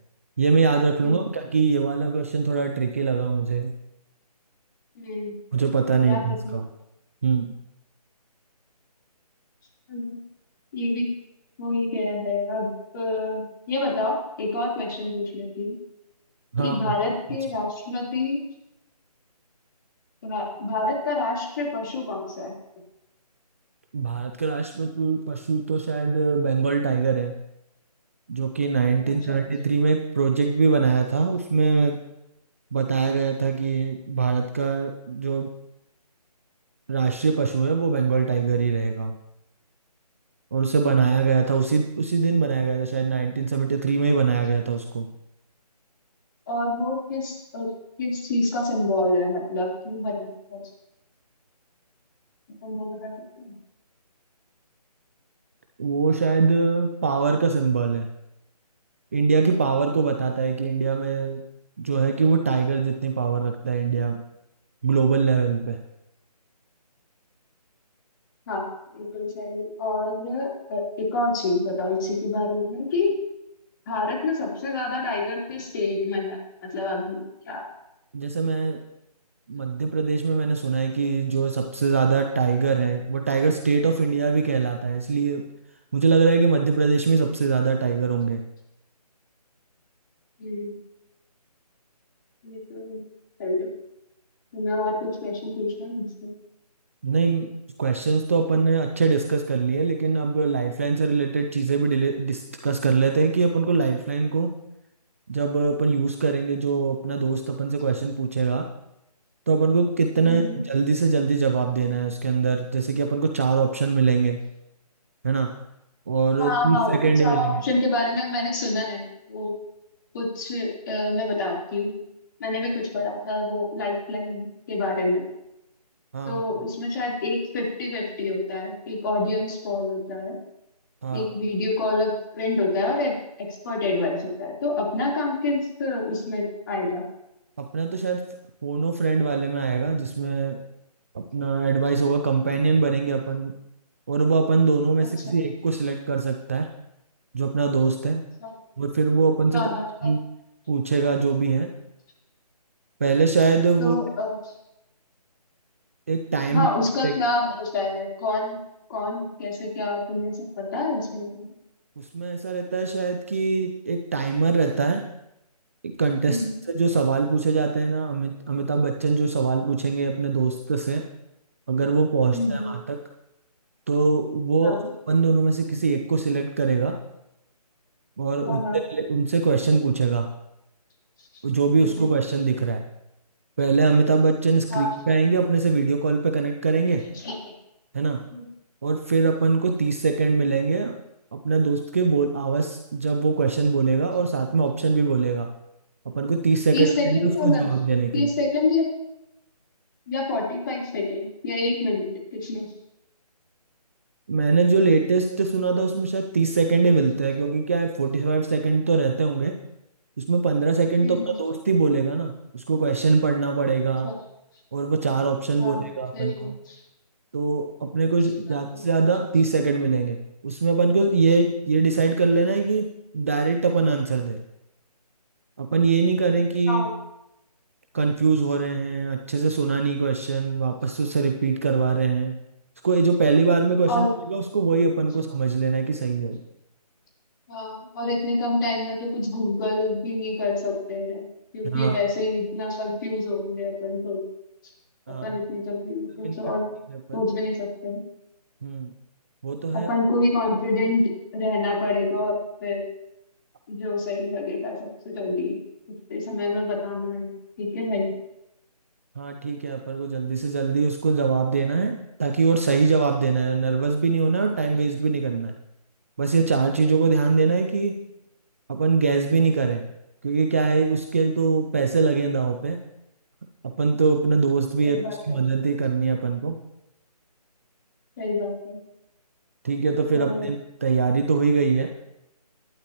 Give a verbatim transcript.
ये मैं याद रख लूँगा क्योंकि ये वाला क्वेश्चन थोड़ा ट्रिकी लगा मुझे। हम्म, मुझे पता नहीं था इसका। हम्म ये भी वो ही कहना रहेगा। अब ये बताओ, एक और क्वेश्चन पूछ लेती हूँ कि हाँ भारत के राष्ट्रपति रा, भारत का राष्ट्रीय पशु कौन सा है? भारत का राष्ट्रीय पशु तो शायद बंगाल टाइगर है, जो कि नाइनटीन सेवेंटी थ्री में प्रोजेक्ट भी बनाया था। उसमें बताया गया था कि भारत का जो राष्ट्रीय पशु है वो बंगाल टाइगर ही रहेगा, और उसे बनाया गया था उसी उसी दिन बनाया गया था, शायद नाइनटीन सेवेंटी थ्री में ही बनाया गया था उसको। और वो किस किस चीज का सिंबल है, मतलब क्यों बना था? वो बता सकते हैं? वो शायद पावर का सिंबल है, इंडिया की पावर को बताता है कि इंडिया में जो है कि वो टाइगर जितनी पावर रखता है इंडिया ग्लोबल लेवल पे। हाँ बिल्कुल सही। और एक और चीज बताओ इसी के बारे में कि भारत में सबसे ज्यादा टाइगर किस स्टेट में है, मतलब अभी क्या? जैसे मैं मध्य प्रदेश में मैंने सुना है कि जो सबसे ज़्यादा टाइगर है वो टाइगर स्टेट ऑफ इंडिया भी कहलाता है, इसलिए मुझे लग रहा है कि मध्य प्रदेश में सबसे ज़्यादा टाइगर होंगे। हम्म, ये तो सही है। तो मैं और कुछ क्वेश्चन पूछना है इसमें? नहीं, क्वेश्चंस तो अपन ने अच्छे डिस्कस कर लिए, लेकिन अब लाइफलाइन से रिलेटेड चीज़ें भी डिस्कस कर लेते हैं कि अपन को लाइफलाइन को जब अपन यूज़ करेंगे, जो अपना दोस्त अपन से क्वेश्चन पूछेगा तो अपन को कितना हम्म, जल्दी से जल्दी जवाब देना है उसके अंदर। जैसे कि अपन को चार ऑप्शन मिलेंगे, है ना, और हाँ तीस हाँ, सेकेंड कुछ मिलेंगे। ऑप्शन के बारे में मैंने सुना है। वो कुछ अ, मैं बताती हूँ। मैंने भी कुछ पढ़ा था वो लाइफ लाइन के बारे में। तो हाँ उसमें शायद एक फिफ्टी फिफ्टी होता है, एक ऑडियंस कॉल होता है, एक हाँ वीडियो कॉल प्रिंट होता है, और एक एक्सपर्ट एडवाइस होता है। तो अपना काम किस उसमें आएगा? अपना तो शायद फोनो फ्रेंड वाले में आएगा, जिसमें अपना एडवाइस होगा, कंपेनियन बनेंगे अपन, और वो अपन दोनों में से अच्छा। किसी एक को सिलेक्ट कर सकता है जो अपना दोस्त है, हाँ और फिर वो अपन से हाँ क्वेश्चन हाँ। पूछेगा जो भी है। पहले शायद तो वो अ, एक टाइम हाँ उसका क्या होता है, कौन कौन कैसे क्या तुम्हें सब पता है उसमें? उसमें ऐसा रहता है शायद कि एक टाइमर रहता है, एक कंटेस्टेंट से जो सवाल पूछे जाते हैं ना, अमित अमिताभ बच्चन जो सवाल पूछेंगे अपने दोस्त से, अगर वो पहुंचता है वहां तक, तो वो हाँ अपन दोनों में से किसी एक को सिलेक्ट करेगा और हाँ हाँ। उनसे उनसे क्वेश्चन पूछेगा, जो भी उसको क्वेश्चन दिख रहा है। पहले अमिताभ बच्चन स्क्रीन पे हाँ आएंगे, अपने से वीडियो कॉल पे कनेक्ट करेंगे, है ना, और फिर अपन को तीस सेकंड मिलेंगे अपने दोस्त के बोल आवाज़, जब वो क्वेश्चन बोलेगा और साथ में ऑप्शन भी बोलेगा, अपन को तीस तीस सेकंड मिलेंगे सेकंड उसको होगा? जवाब देने के तीस लिए। सेकंड या या फोर्टी फाइव सेकंड या एक मिनट कितने? मैंने जो लेटेस्ट सुना था उसमें शायद तीस सेकंड ही मिलते हैं, क्योंकि क्या है, फोर्टी फाइव सेकेंड तो रहते होंगे, उसमें पंद्रह सेकंड तो अपना दोस्त ही बोलेगा ना, उसको क्वेश्चन पढ़ना पड़ेगा अच्छा। और वो चार ऑप्शन बोलेगा हाँ अपन को, सही। तो अपने को ज़्यादा से हाँ ज़्यादा तीस सेकंड मिलेंगे। उसमें अपन को ये ये डिसाइड कर लेना है कि डायरेक्ट अपन आंसर दें, अपन ये नहीं करें कि हाँ कंफ्यूज हो रहे हैं, अच्छे से सुना नहीं क्वेश्चन, वापस से उससे रिपीट करवा रहे हैं उसको। ये जो पहली बार में क्वेश्चन और आएगा उसको वही अपन को समझ लेना है कि सही है। हाँ, और इतने कम टाइम में तो कुछ गूगल भी नहीं कर सकते हैं, क्योंकि हाँ ऐसे ही इतना कंफ्यूज हो गए अपन तो। हाँ, अपन इतनी कंफ्यूज तो और करते हैं अपन। सोच भी नहीं सकते। हम्म वो तो है। अपन को भी कॉन्फिडेंट रहना पड़ेगा, और फिर जो सही लगेगा सबसे जल्दी उतने समय में बताना है। ठीक है भाई? हाँ ठीक है, अपन को जल्दी से जल्दी उसको जवाब देना है, ताकि और सही जवाब देना है, नर्वस भी नहीं होना है और टाइम वेस्ट भी नहीं करना है। बस ये चार चीज़ों को ध्यान देना है कि अपन गैस भी नहीं करें, क्योंकि क्या है, उसके तो पैसे लगे हैं दांव पे, अपन तो अपना दोस्त भी है सही तो बात उसकी है। मदद ही करनी है अपन को। सही बात है। ठीक है, तो फिर अपनी हाँ तैयारी तो हो ही गई है।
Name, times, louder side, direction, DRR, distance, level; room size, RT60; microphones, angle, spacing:
voice 1, 0.4-3.7 5.5-6.6 7.2-7.6 16.5-16.9 23.9-27.3 28.3-32.0 32.7-35.5 36.9-39.2 40.5-45.1 55.8-58.1 59.1-61.5 61.8-64.2 64.8-65.8 78.1-78.8 79.5-85.5 85.9-88.5 97.0-104.6 105.3-108.7 109.5-114.4 115.2-115.6 116.1-117.6 126.1-126.4 131.0-131.3 137.6-138.3 138.6-140.6 141.1-143.5 144.1-146.7 147.3-148.3 148.8-149.7 150.0-150.2 150.7-151.7 153.0-154.0 156.1-156.7 157.0-157.1 162.0-165.1 165.8-166.4 166.7-171.1 171.7-173.0 173.9-174.8 175.1-177.0 178.2-178.6 178.9-180.3 181.4-182.8 183.6-187.0 187.9-188.2 188.8-191.0 191.3-195.5 196.1-198.3 204.3-209.6 210.2-214.1 214.7-216.6 217.3-224.4 225.6-226.8 227.9-232.4 232.8-236.4 241.6-242.0 245.1-245.4 246.2-246.4 246.9-247.2 248.6-248.9 249.4-249.9 259.2-265.5 266.2-268.0 268.7-269.9 270.2-272.8 273.6-275.0 275.3-276.6 279.6-281.9, right 4 dB, 20° right, 5 dB, 0.5 m, -22 dB
voice 2, 5.0-5.3 6.0-6.6 9.9-10.2 10.7-11.1 11.6-15.8 16.6-18.4 20.2-22.5 29.3-29.4 46.5-47.7 48.0-50.6 52.5-53.5 68.5-68.6 68.9-73.1 73.9-77.6 90.4-90.8 92.4-93.0 93.4-93.7 94.5-96.3 110.2-110.6 116.4-119.5 120.1-122.0 122.4-125.2 126.3-130.4 131.1-137.1 148.4-148.5 149.5-150.1 153.8-154.4 156.5-158.6 158.9-161.5 166.3-166.6 172.3-172.7 174.6-174.9 178.5-178.8 181.8-182.2 184.7-184.9 187.1-187.5 188.3-188.4 196.7-197.7 198.1-198.9 200.1-202.7 211.0-211.4 214.0-214.2 215.6-215.9 216.1-216.8 218.5-218.8 226.7-227.0 233.9-234.1 237.5-241.3 241.5-244.2 245.2-246.7 247.1-248.0 249.7-252.8 253.7-255.6 256.1-258.2 274.8-275.4 278.2-278.8 280.1-280.5, left 2 dB, 30° left, -3 dB, 3.7 m, -27 dB
17.0 x 12.0 x 3.1 m, 0.85 s
figure-of-eight pair, 160°, 21 cm